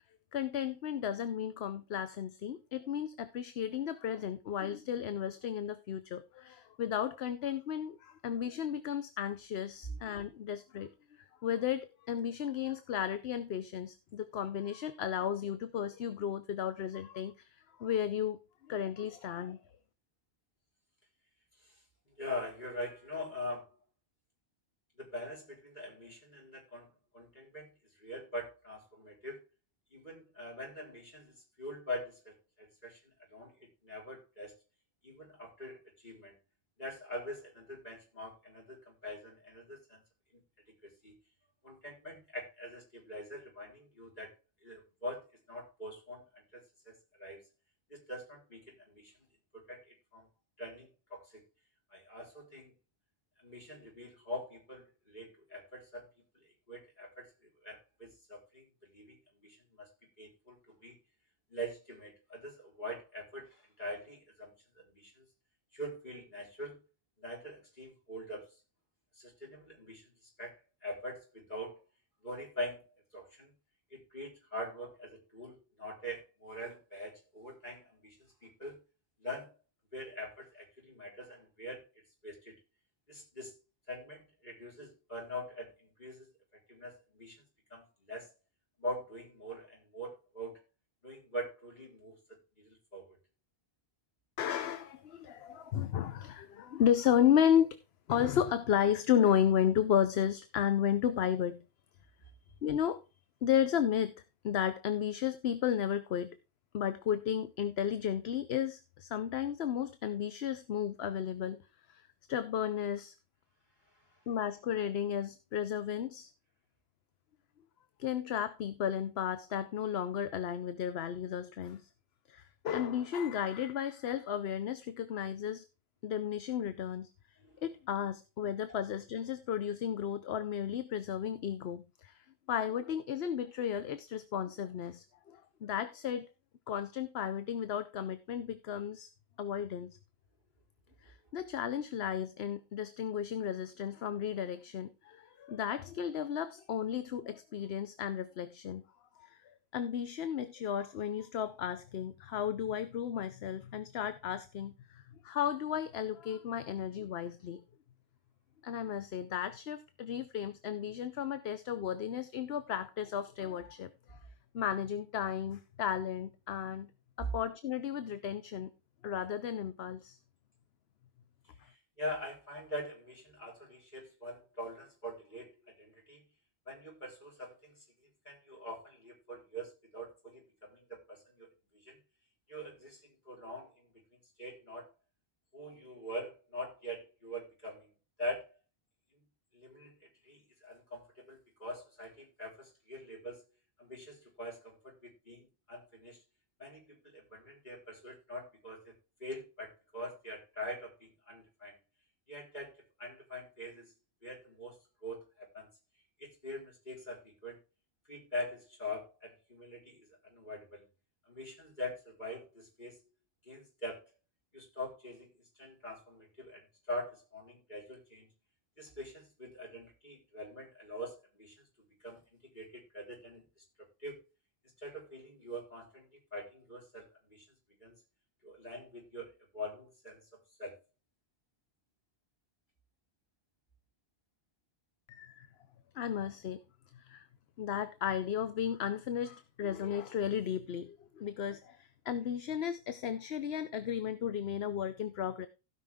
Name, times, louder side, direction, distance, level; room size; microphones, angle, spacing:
voice 1, 0.3-18.4 18.7-19.6 94.4-97.8 98.1-101.6 102.6-103.0 103.4-104.1 104.4-106.4 106.7-111.6 111.9-113.1 114.3-116.3 118.0-121.9 122.3-125.6 126.0-127.1 127.6-136.3 136.7-139.1 139.4-140.0 141.0-148.8 149.2-157.6 158.6-164.2 164.5-166.9 167.2-168.7 169.0-170.2 235.1-235.5 235.9-236.6 236.9-237.2 237.6-245.5, left 9 dB, 75° left, 0.9 m, -33 dB
voice 2, 22.1-23.7 25.0-27.7 28.0-29.4 29.9-33.0 33.3-34.6 35.0-36.3 36.8-40.0 40.8-41.1 41.6-44.3 44.6-46.6 46.9-47.4 47.9-49.1 49.5-50.3 50.6-51.4 51.9-52.7 53.4-56.1 56.7-59.9 60.2-61.0 61.5-65.2 65.7-66.8 67.2-68.6 69.2-71.8 72.2-72.8 73.1-73.5 73.9-78.2 78.4-78.8 79.2-79.5 79.9-81.9 82.2-82.6 83.1-83.5 83.9-86.3 86.7-87.4 87.7-88.3 88.8-90.6 91.0-92.2 92.6-93.2 127.4-127.5 167.2-167.3 171.7-176.2 176.7-177.8 178.2-181.5 181.7-182.0 182.5-183.9 184.4-184.9 185.5-187.9 188.2-188.5 189.5-193.4 193.8-196.2 196.6-198.9 199.2-201.8 202.3-203.9 204.2-204.8 205.0-205.7 206.2-207.6 208.1-210.9 211.3-212.9 213.5-214.0 214.5-218.3 218.8-221.7 222.0-224.2 224.8-227.5 227.8-228.0 228.4-230.2 230.6-230.8, left 1 dB, 45° left, 4.5 m, -43 dB
16.0 x 5.7 x 3.5 m
omnidirectional pair, 1.1 m